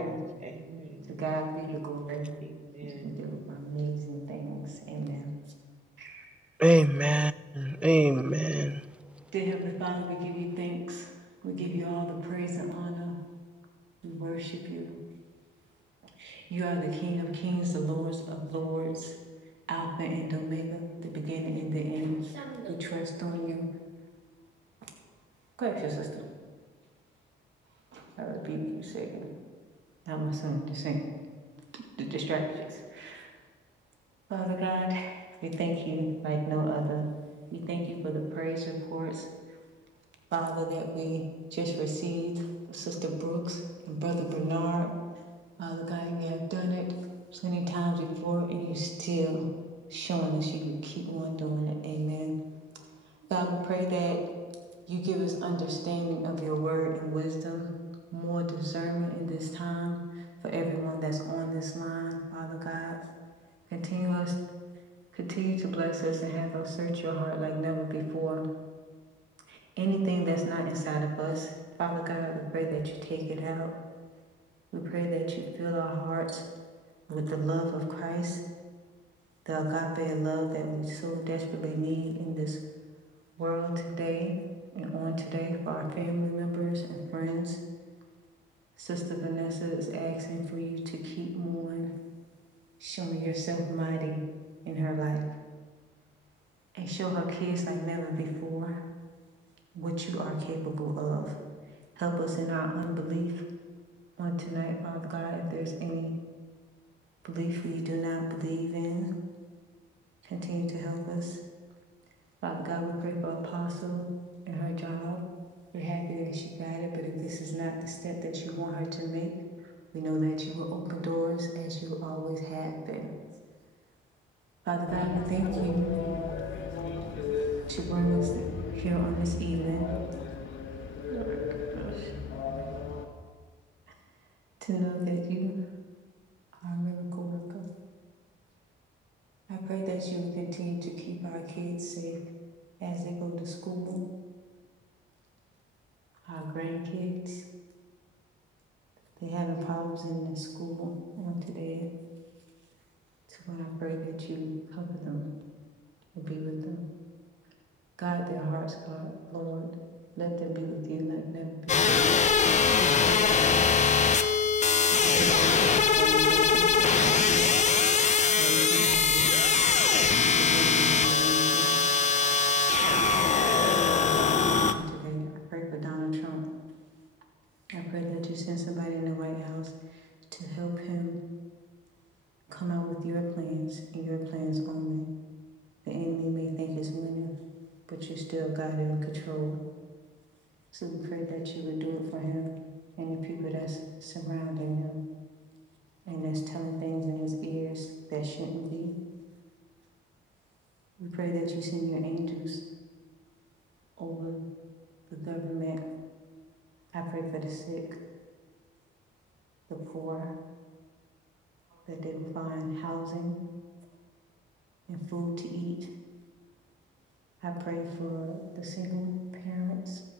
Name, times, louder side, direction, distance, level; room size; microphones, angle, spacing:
voice 1, 0.0-1.3 2.4-3.4, right 3 dB, 35° right, 1.7 m, -45 dB
voice 2, 1.1-2.3 2.8-5.3 6.0-6.3 9.3-13.2 14.0-15.0 16.2-19.2 19.7-23.7 24.8-24.9 25.6-26.2 27.9-29.3 30.1-31.0 31.7-33.3 34.3-37.1 37.5-39.6 40.3-41.3 41.5-44.9 45.6-46.9 47.3-49.5 49.9-52.4 53.2-54.2 54.9-57.7 58.1-63.0 63.7-64.4 65.1-68.5 69.5-73.7 74.7-76.4 77.1-78.4 79.5-82.6 83.4-84.4 84.7-87.6 88.8-91.9 92.8-94.2 94.6-95.3 96.7-98.8 99.7-101.4 102.0-103.5 104.2-106.1 107.2-109.1 110.2-111.4 112.4-114.1 114.5-115.3 115.7-119.3 119.6-123.1 124.6-126.0 127.7-129.9 131.1-131.4 131.7-132.1 134.6-135.6 136.6-137.7 139.5-142.2 142.8-144.0 146.2-147.4 149.2-151.9 153.3-155.3 156.1-156.9 158.0-159.7 160.2-162.2 163.1-163.7 164.9-167.5 168.4-169.7 170.2-171.9 173.3-176.4 177.7-181.2 182.5-185.1 185.9-187.3 187.9-189.6 190.7-192.5 193.0-195.0 196.1-198.9 201.0-202.6 204.0-204.5 205.1-205.9 206.9-207.9 209.7-210.3 211.9-213.4 214.9-215.9 217.4-220.0, right 2 dB, 70° right, 1.9 m, -33 dB
voice 3, 6.6-8.8, right 1 dB, 5° right, 0.4 m, -24 dB
sound 1, 124.9-133.0, left 5 dB, 75° left, 1.6 m, -35 dB
Wavefolder Waveshaper Sine folding Modular synth clip, 161.7-174.7, left 5 dB, 35° left, 0.9 m, -23 dB
14.0 x 9.3 x 6.0 m
cardioid pair, 90°, 20 cm